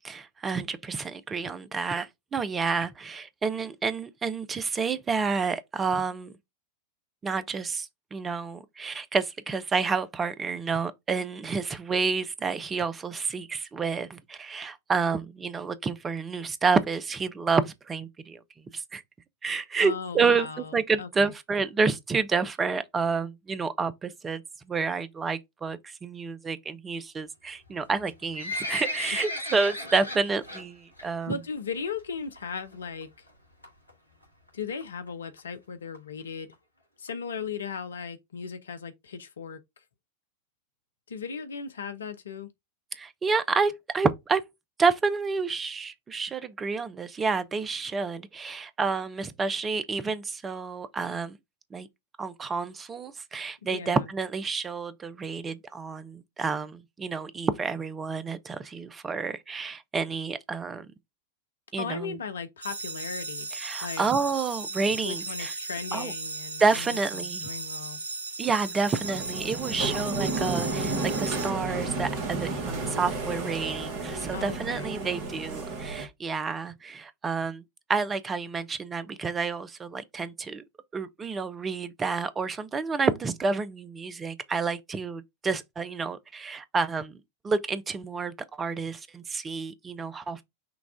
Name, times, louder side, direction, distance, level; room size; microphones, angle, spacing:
voice 1, 0.0-6.4 7.2-18.4 18.7-19.0 19.4-24.4 24.7-31.3 43.0-44.4 44.8-51.4 51.7-51.9 52.2-60.9 61.7-62.2 63.5-65.5 65.9-66.1 66.6-67.5 68.4-77.6 77.9-80.6 80.9-87.2 87.4-90.4, right 4 dB, 20° right, 0.6 m, -29 dB
voice 2, 19.8-21.3 31.3-33.1 34.5-36.5 37.0-39.6 41.1-42.5 53.6-54.1 61.8-63.5 63.8-64.1 65.0-68.0 74.3-75.0, left 6 dB, 70° left, 0.6 m, -37 dB
Livestock farm animals working animals, 28.0-30.6 31.0-31.3 31.6-31.7 32.4-32.5 32.7-32.8 33.0-33.1 33.6-33.9 34.5-34.6 34.8-34.9 35.1-35.2 35.4-35.5 35.9-36.0 36.5-36.6 37.1-37.2, left 1 dB, 80° right, 1.8 m, -34 dB
sound 1, 62.6-71.5, right 3 dB, 65° right, 0.6 m, -36 dB
sound 2, 69.0-76.1, right 3 dB, 45° right, 1.2 m, -32 dB
5.9 x 2.4 x 3.5 m
figure-of-eight pair, 90°, 0 cm